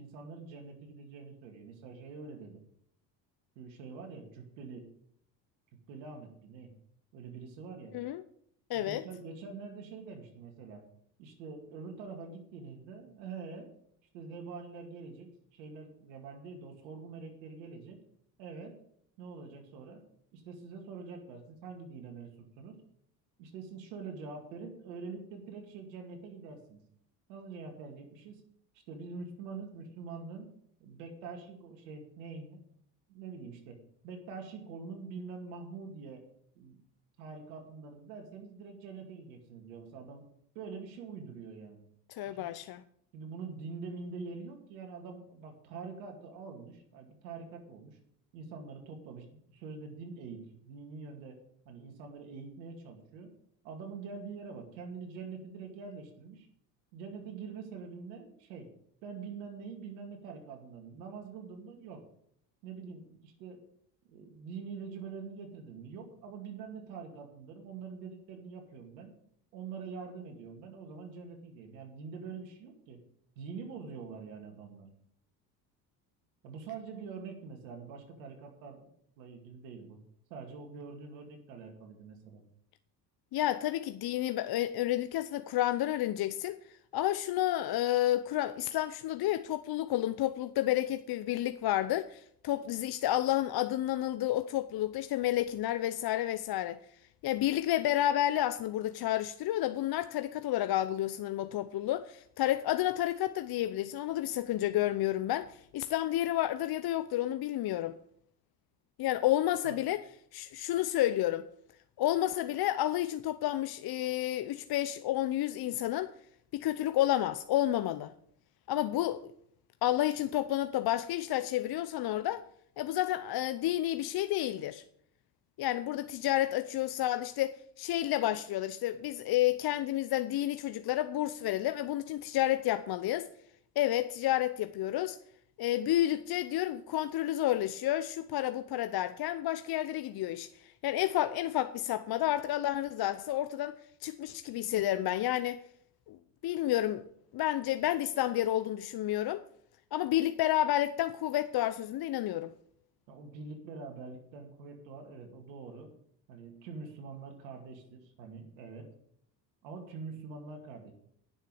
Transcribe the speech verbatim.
İnsanların cennete gideceğini söylüyor. Nisa J'ye öyle dedi. Bir şey var ya, Cübbeli, Cübbeli Ahmet mi ne? Öyle birisi var ya. Hı. Evet. Mesela geçenlerde şey demişti mesela. İşte öbür tarafa gittiğinizde ee, işte zebaniler gelecek. Şeyler zebani değil de o sorgu melekleri gelecek. Evet. Ne olacak sonra? İşte size soracaklar. Siz hangi dine mensupsunuz? İşte siz şöyle cevap verin. Öylelikle direkt şey, cennete gidersiniz. Nasıl cevap verecekmişiz? İşte biz Müslümanız. Müslümanlığın Bektaşi şey neydi? Ne bileyim işte Bektaşi kolunun bilmem Mahmudiye tarikatından derseniz direkt cennete gideceksiniz diyor. Mesela adam böyle bir şey uyduruyor yani. Tövbe aşağı. Şimdi bunun dinde minde yeri yok ki yani adam bak tarikatı almış, hani bir tarikat olmuş. İnsanları toplamış, sözde din eğit, dini yönde hani insanları eğitmeye çalışıyor. Adamın geldiği yere bak, kendini cennete direkt yerleştirmiş. Cennete girme sebebinde şey, ben bilmem neyi bilmem ne tarikatındanım. Namaz kıldım mı? Yok. Ne bileyim işte e, dini vecibelerini getirdim mi? Yok. Ama bilmem ne tarikatındanım. Onların dediklerini yapıyorum ben. Onlara yardım ediyorum ben. O zaman cennete gideyim. Yani dinde böyle bir şey yok ki. Dini bozuyorlar yani adamlar. Ya bu sadece bir örnek mesela. Başka tarikatlarla ilgili değil bu. Sadece o gördüğüm örnekle alakalıydı mesela. Ya tabii ki dini öğrenirken aslında Kur'an'dan öğreneceksin. Ama şunu e, Kur'an, İslam şunu da diyor ya, topluluk olun. Toplulukta bereket bir birlik vardır. Top, işte Allah'ın adının anıldığı o toplulukta işte melekler vesaire vesaire. Ya birlik ve beraberliği aslında burada çağrıştırıyor da bunlar tarikat olarak algılıyor sanırım o topluluğu. Tarik, adına tarikat da diyebilirsin. Ona da bir sakınca görmüyorum ben. İslam diğeri vardır ya da yoktur, onu bilmiyorum. Yani olmasa bile şunu söylüyorum. Olmasa bile Allah için toplanmış e, üç beş on yüz insanın bir kötülük olamaz. Olmamalı. Ama bu Allah için toplanıp da başka işler çeviriyorsan orada e, bu zaten e, dini bir şey değildir. Yani burada ticaret açıyorsa işte şeyle başlıyorlar. İşte biz e, kendimizden dini çocuklara burs verelim ve bunun için ticaret yapmalıyız. Evet, ticaret yapıyoruz. E, büyüdükçe diyorum kontrolü zorlaşıyor. Şu para bu para derken başka yerlere gidiyor iş. Yani en ufak, en ufak bir sapmada artık Allah'ın rızası ortadan çıkmış gibi hissederim ben. Yani bilmiyorum. Bence ben de İslam değeri olduğunu düşünmüyorum. Ama birlik beraberlikten kuvvet doğar sözünde inanıyorum. Ya o birlik beraberlikten kuvvet doğar. Evet, o doğru. Hani tüm Müslümanlar kardeştir. Hani evet. Ama tüm Müslümanlar kardeş.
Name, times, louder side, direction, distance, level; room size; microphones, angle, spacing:
voice 1, 0.0-2.6 3.6-4.9 5.9-6.7 7.1-8.0 8.7-10.9 11.2-13.7 14.1-18.0 18.4-18.8 19.2-20.0 20.3-22.8 23.4-26.8 27.3-28.4 28.9-30.5 30.8-32.6 33.1-36.2 36.6-36.8 37.2-40.3 40.5-41.8 42.3-42.5 43.1-48.0 48.3-51.4 51.7-53.3 53.6-56.5 56.9-58.7 59.0-62.1 62.6-63.7 64.1-69.1 69.5-73.0 73.4-74.9 76.4-80.0 80.3-82.4 109.6-109.8 153.1-155.9 156.3-158.9 159.6-160.9, right 5 dB, 80° right, 2.3 m, -45 dB
voice 2, 8.7-9.0 42.1-42.8 83.3-86.6 86.9-96.8 97.2-107.9 109.0-110.0 110.3-111.5 112.0-116.1 116.5-118.1 118.7-119.2 119.8-122.4 122.8-124.8 125.6-133.3 133.8-135.2 135.6-145.6 146.1-146.2 146.4-147.1 147.3-149.4 149.9-152.5, left 13 dB, 45° left, 0.7 m, -30 dB
10.5 x 6.4 x 8.8 m
hypercardioid pair, 65°, 50 cm